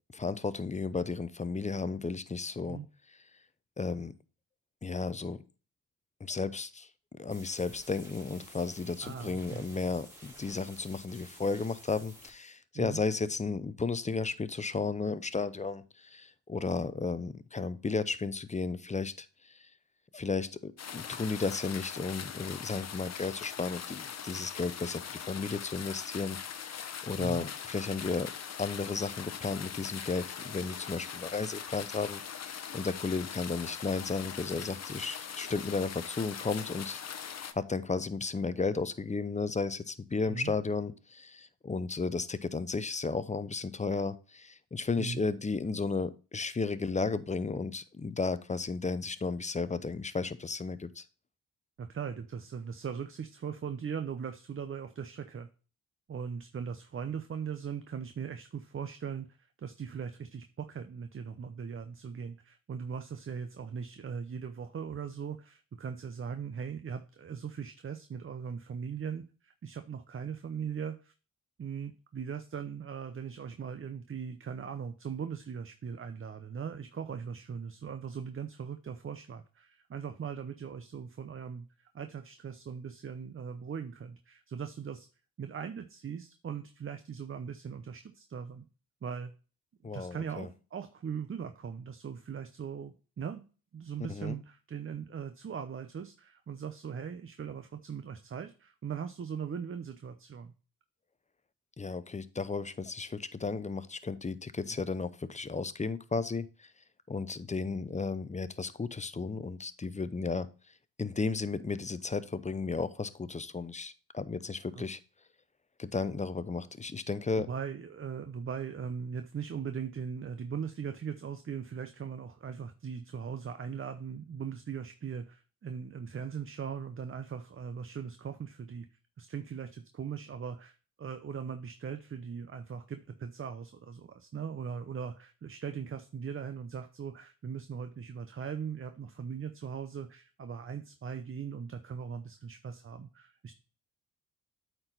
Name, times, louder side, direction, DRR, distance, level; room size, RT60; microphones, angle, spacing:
voice 1, 0.1-2.8 3.8-4.1 4.8-5.4 6.2-6.9 7.2-19.7 20.1-28.3 28.6-51.0 89.8-90.5 94.1-94.4 101.8-106.7 107.1-110.5 111.0-115.0 115.8-117.5, left 4 dB, 20° left, 15 dB, 0.6 m, -34 dB
sound 1, 7.3-12.3, equal, 5° right, 3.8 m, -52 dB
voice 2, 9.0-9.6 12.7-13.0 27.2-27.4 40.3-40.5 45.0-45.2 51.8-55.5 56.1-71.1 71.6-85.1 85.4-88.7 89.0-89.3 89.9-93.4 93.7-100.5 114.7-114.8 117.4-128.9 129.2-143.6, right 7 dB, 35° right, 9 dB, 0.7 m, -39 dB
sound 2, 20.8-37.5, left 7 dB, 45° left, 0.8 m, -41 dB
8.6 x 4.6 x 3.9 m, 0.35 s
cardioid pair, 75°, 37 cm